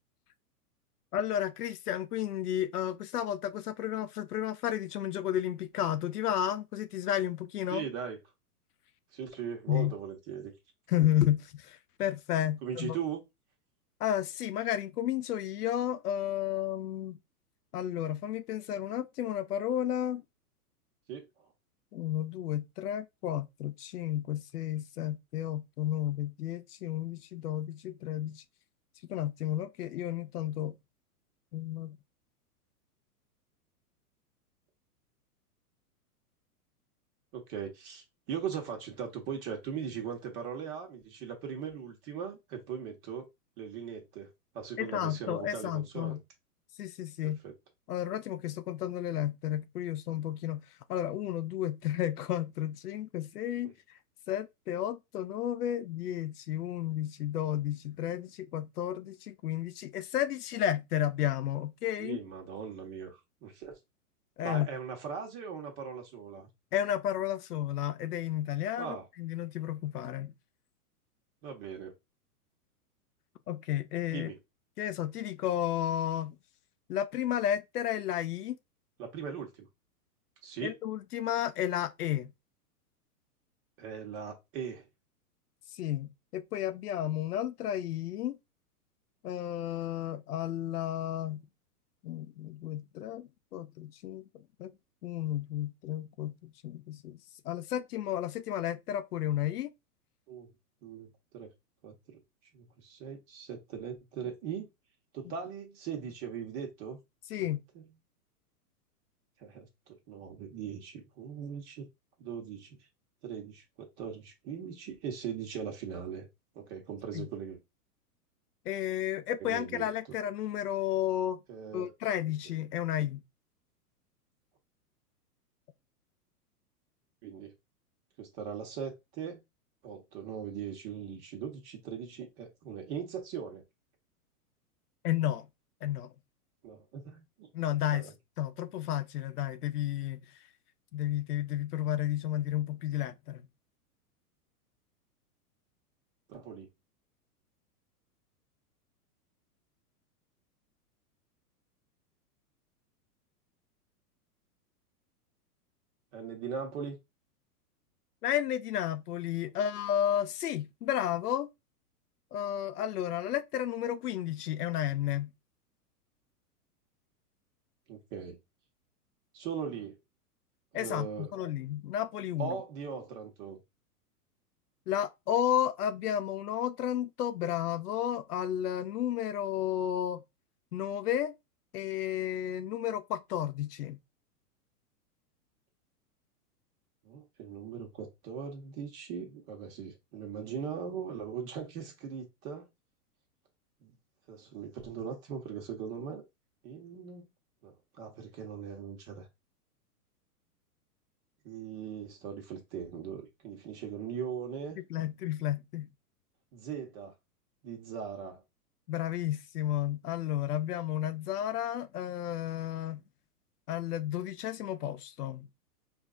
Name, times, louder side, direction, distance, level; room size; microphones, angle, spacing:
voice 1, 1.1-7.8 9.7-9.9 10.9-13.0 14.0-17.2 17.7-20.2 21.9-28.4 29.1-30.7 31.5-32.0 44.8-46.2 46.8-47.4 47.9-50.6 50.9-53.7 54.3-62.2 64.4-64.7 66.7-70.3 73.5-74.3 74.8-76.4 76.9-78.5 80.6-82.3 85.7-88.4 89.2-91.4 92.0-94.7 95.0-97.2 97.4-99.7 107.3-107.6 117.1-117.3 118.7-121.4 121.7-123.2 135.0-135.5 135.8-136.1 137.5-138.1 138.4-140.2 140.9-143.4 158.2-161.5 162.3-165.3 170.7-172.6 174.9-180.2 180.7-181.3 181.7-184.0 204.8-205.9 208.9-213.0 213.7-215.5, left 11 dB, 75° left, 0.7 m, -32 dB
voice 2, 7.7-8.2 9.1-10.5 12.6-13.2 21.1-21.5 37.3-43.3 43.6-44.3 44.5-46.2 47.4-47.5 62.0-63.8 64.4-66.5 68.8-69.0 71.4-71.9 74.1-74.3 79.0-79.7 80.4-80.7 83.8-84.9 100.3-100.5 100.8-101.5 101.8-102.2 102.5-104.7 105.1-107.0 107.4-107.5 107.7-107.8 109.4-111.9 112.2-112.8 113.2-116.3 116.5-117.6 119.4-119.9 121.5-121.9 127.2-127.5 128.2-129.4 129.8-133.6 136.6-137.5 137.9-138.1 146.3-146.7 156.1-157.0 167.9-168.4 169.3-170.0 170.7-171.3 172.4-173.6 187.0-192.7 193.8-193.9 194.3-196.2 196.6-197.3 197.6-199.3 201.4-204.8 206.5-207.1 207.6-208.4, right 7 dB, 40° right, 1.5 m, -40 dB
4.9 x 2.7 x 2.5 m
hypercardioid pair, 120°, 47 cm